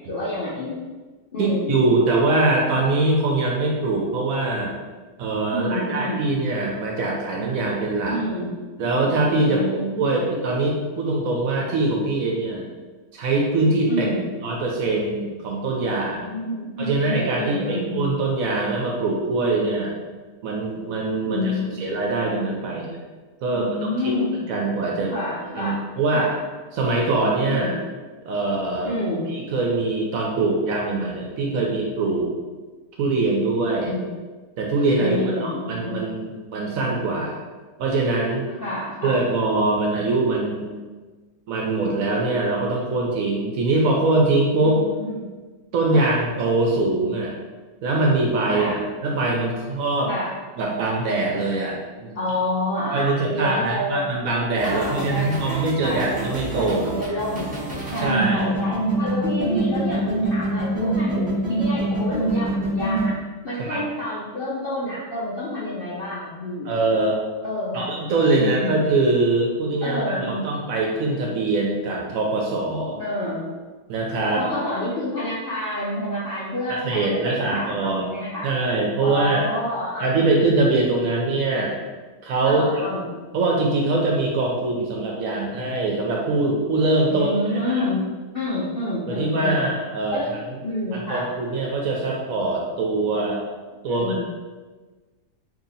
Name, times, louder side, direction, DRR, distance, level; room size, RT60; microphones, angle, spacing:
voice 1, 0.1-0.7 1.3-1.8 5.5-6.3 8.1-8.6 9.4-10.2 13.9-14.3 15.9-18.1 21.3-21.8 23.5-24.3 25.1-25.8 26.1-26.4 27.4-27.8 28.8-29.4 33.8-34.0 35.0-36.1 38.6-39.1 44.6-45.3 45.9-46.2 48.5-48.9 50.1-50.4 52.1-54.1 54.6-56.1 56.5-57.5 57.9-63.2 63.4-66.7 67.4-67.9 68.4-68.9 69.8-70.5 73.0-73.5 74.4-78.5 79.0-80.3 82.4-83.1 87.1-88.1 88.3-89.6 90.1-90.3 90.6-91.3 93.8-94.2, left 1 dB, 60° left, -8 dB, 0.6 m, -28 dB
voice 2, 1.4-4.7 5.2-8.2 8.8-9.6 10.0-12.6 13.1-14.1 14.4-16.3 16.8-19.9 20.4-23.0 23.4-25.1 25.5-26.3 26.7-27.8 28.2-28.9 29.3-32.3 33.0-33.9 34.6-37.4 37.8-38.5 39.0-40.7 41.5-44.8 45.7-47.3 47.8-50.1 50.6-52.2 52.9-56.9 58.0-58.4 63.6-63.8 66.6-67.2 67.7-73.0 73.9-74.5 76.7-78.1 78.4-79.5 80.0-81.7 82.2-82.8 83.3-87.3 87.6-87.8 89.1-90.2 90.5-90.6 90.9-93.4 93.8-94.2, right 2 dB, 70° right, -1 dB, 0.9 m, -23 dB
sound 1, 54.6-63.0, right 2 dB, 10° right, 0.6 m, -26 dB
3.0 x 2.8 x 3.9 m, 1.3 s
omnidirectional pair, 1.7 m